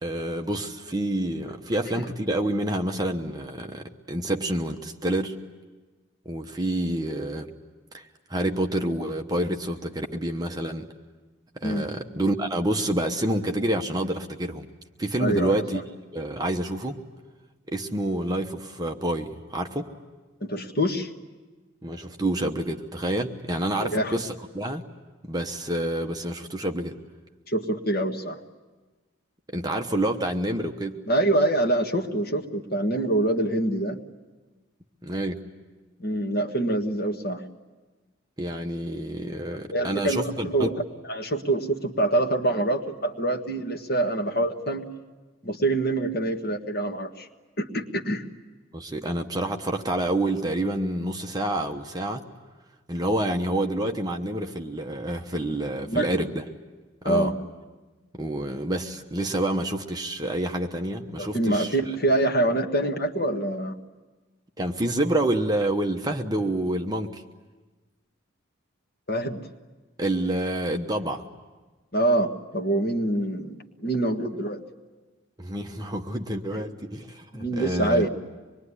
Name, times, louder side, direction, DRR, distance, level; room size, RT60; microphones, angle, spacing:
voice 1, 0.0-5.3 6.2-7.5 7.9-8.0 8.3-10.9 11.6-14.7 15.0-15.8 16.1-17.0 17.7-19.9 21.8-24.8 25.2-27.0 29.5-31.0 35.0-35.4 38.4-40.7 48.7-52.3 52.9-56.4 57.0-57.3 58.1-61.9 64.6-67.2 70.0-71.2 75.4-78.1, right 1 dB, 20° right, 4 dB, 1.0 m, -28 dB
voice 2, 15.2-15.6 20.4-21.1 23.8-24.2 27.5-28.4 31.1-34.0 36.0-37.4 39.7-40.7 41.1-44.9 45.4-47.3 47.6-48.2 55.9-56.0 57.0-57.4 61.2-63.8 69.1-69.4 71.9-74.6 77.3-78.1, right 1 dB, 45° left, 4 dB, 1.6 m, -25 dB
25.5 x 21.5 x 9.9 m, 1.3 s
head